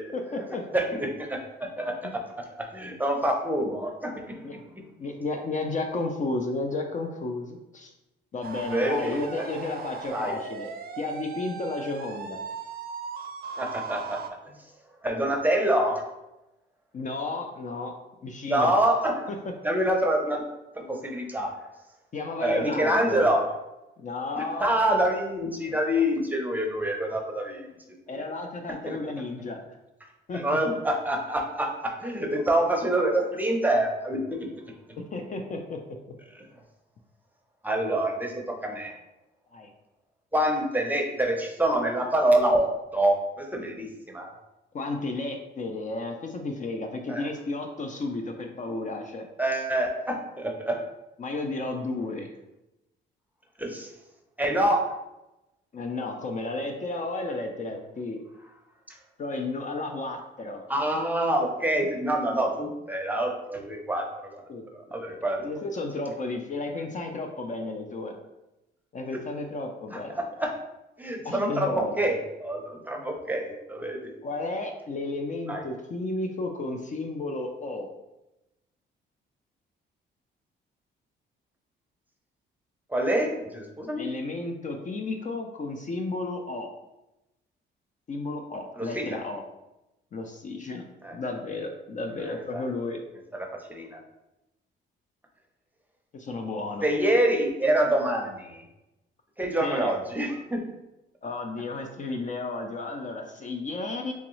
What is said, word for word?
É um papo. Mi ha già confuso, mi ha già confuso. Va bene, okay, io, te, io te la faccio facile. Chi ha dipinto la Gioconda? Donatello? No, no, vicino. No, dammi un'altra, un'altra possibilità. Eh, Michelangelo? No. Ah, Da Vinci, Da Vinci, lui è lui, è Leonardo Da Vinci. Era l'altra tartaruga ninja. Stavo facendo questa Splinter. Allora, adesso tocca a me. Vai. Quante lettere ci sono nella parola otto? Questa è bellissima. Quante lettere? Eh? Questa ti frega, perché eh. diresti otto subito per paura, cioè. Eh. Ma io dirò due. Eh no! Eh no, come la lettera O e la lettera T. Però il no, alla quattro. Ah, ok, no, no, no, tutte, la otto, le quattro. Vabbè, quattro. Queste sono troppo difficili, l'hai pensato troppo bene le tue. L'hai pensato troppo bene. Sono trabocchetto, sono trabocchetto, vedi. Qual è l'elemento Vai. chimico con simbolo O? Qual è? Scusami. L'elemento chimico con simbolo O. Simbolo O. L'ossigeno. O. L'ossigeno. Eh. Davvero, davvero, è proprio lui. Questa era facilina. Io sono buono. Se ieri era domani, che giorno è oggi? Oddio, questi vi le odio. Allora, se ieri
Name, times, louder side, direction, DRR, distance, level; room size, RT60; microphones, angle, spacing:
voice 1, 0.1-0.6 2.0-2.1 4.4-4.5 5.0-7.9 8.3-10.7 11.0-12.4 16.9-17.9 18.2-18.7 22.1-23.3 24.0-24.7 28.1-29.6 30.3-30.4 35.1-35.8 39.5-39.7 44.7-49.3 51.2-52.3 55.7-58.2 59.2-60.6 64.5-64.6 65.4-68.2 68.9-70.2 71.2-71.9 74.2-77.9 84.0-86.7 88.1-89.4 90.1-90.8 91.1-93.0 96.1-96.9 99.6-99.9 101.2-104.1, left 2 dB, 40° left, 4 dB, 0.5 m, -32 dB
voice 2, 0.7-1.9 2.7-4.6 8.7-9.5 10.1-10.4 13.6-14.2 15.0-16.0 18.4-19.3 19.6-20.4 20.7-21.6 22.4-23.5 24.4-27.8 28.1-28.2 28.8-29.0 30.3-34.5 36.3-36.5 37.6-38.9 40.3-44.3 47.1-47.3 49.4-50.8 53.6-53.9 54.4-54.9 58.9-59.0 60.7-65.4 65.8-65.9 69.1-69.2 69.9-70.0 70.4-70.5 71.0-74.1 75.5-75.6 82.9-84.1 88.8-89.2 91.0-91.2 92.2-92.6 93.3-94.0 96.8-98.6 99.4-100.6, right 1 dB, 10° right, 2 dB, 0.6 m, -26 dB
sound 1, 8.4-14.3, right 5 dB, 50° right, 0.5 m, -38 dB
3.5 x 3.0 x 3.0 m, 0.95 s
cardioid pair, 90°, 20 cm